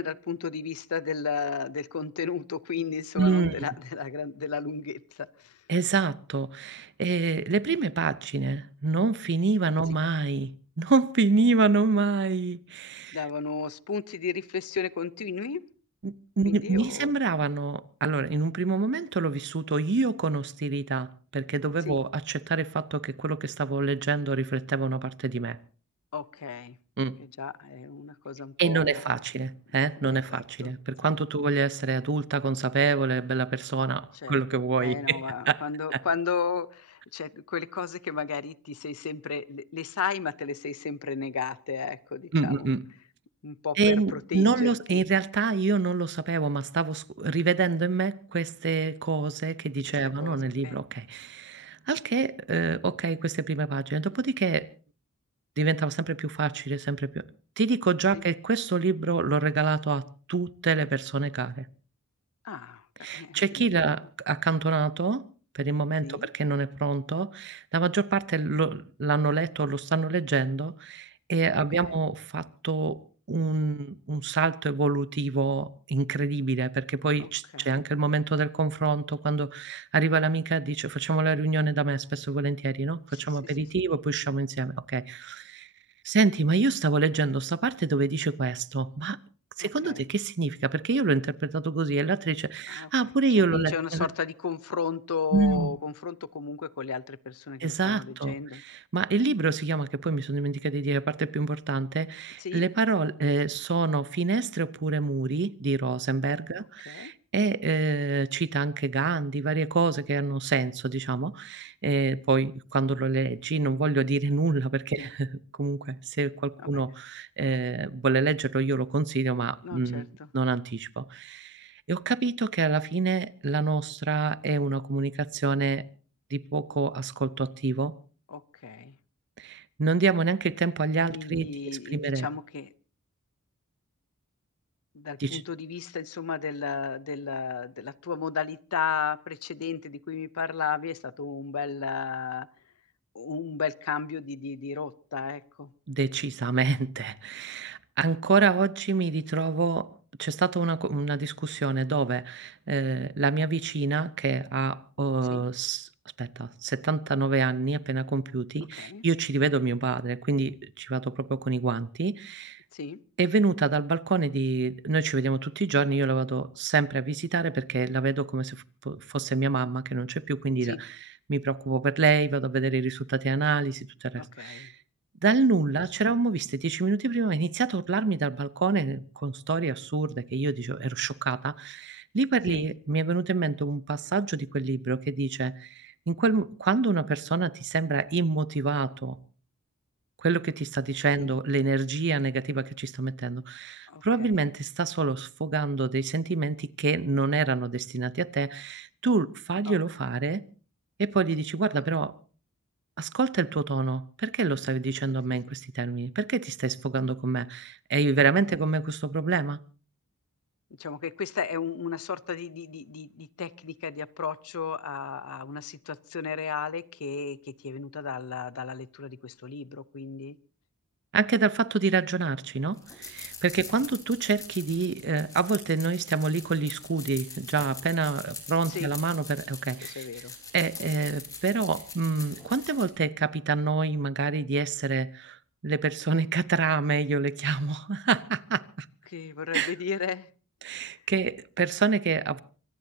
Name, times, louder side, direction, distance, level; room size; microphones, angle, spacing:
voice 1, 0.0-5.5 9.9-10.0 13.1-15.6 16.5-17.1 21.9-22.0 26.1-26.8 27.2-29.2 30.0-30.7 34.2-42.7 43.4-45.0 50.2-50.4 50.6-50.8 58.1-58.2 62.4-62.8 63.1-63.9 66.0-66.3 71.6-72.0 77.2-77.8 83.1-83.2 89.6-90.0 92.7-92.9 93.4-98.6 102.4-102.7 106.9-107.1 115.0-115.1 116.7-116.8 119.6-120.3 128.3-128.9 131.1-132.7 134.9-142.5 143.1-145.7 155.3-155.5 158.8-159.0 162.7-163.0 170.6-170.8 174.2-174.7 182.5-182.7 191.2-191.3 193.9-194.0 194.3-194.5 199.7-199.8 210.8-217.4 217.6-220.4 228.7-228.9 229.8-230.3 239.1-240.3, left 6 dB, 85° left, 0.7 m, -33 dB
voice 2, 3.2-3.6 5.7-10.5 10.8-13.2 16.0-25.6 27.0-27.1 28.6-35.6 35.9-36.0 42.3-42.8 43.8-54.7 55.6-57.2 57.6-61.7 63.0-65.2 65.5-73.0 73.3-85.7 86.0-89.2 89.6-94.1 95.3-95.7 97.6-115.3 115.6-120.1 120.3-125.8 126.3-127.9 129.4-131.5 131.9-132.3 135.2-135.4 145.9-149.9 150.2-155.9 156.2-162.6 163.2-171.0 171.3-174.7 175.2-189.2 190.2-200.4 201.0-202.1 203.0-209.6 221.1-230.1 230.5-235.4 235.6-238.6 239.5-239.7 240.6-242.4, right 4 dB, 55° right, 0.7 m, -27 dB
sound 1, 222.7-232.9, left 4 dB, 15° left, 4.3 m, -42 dB
25.0 x 18.5 x 2.8 m
head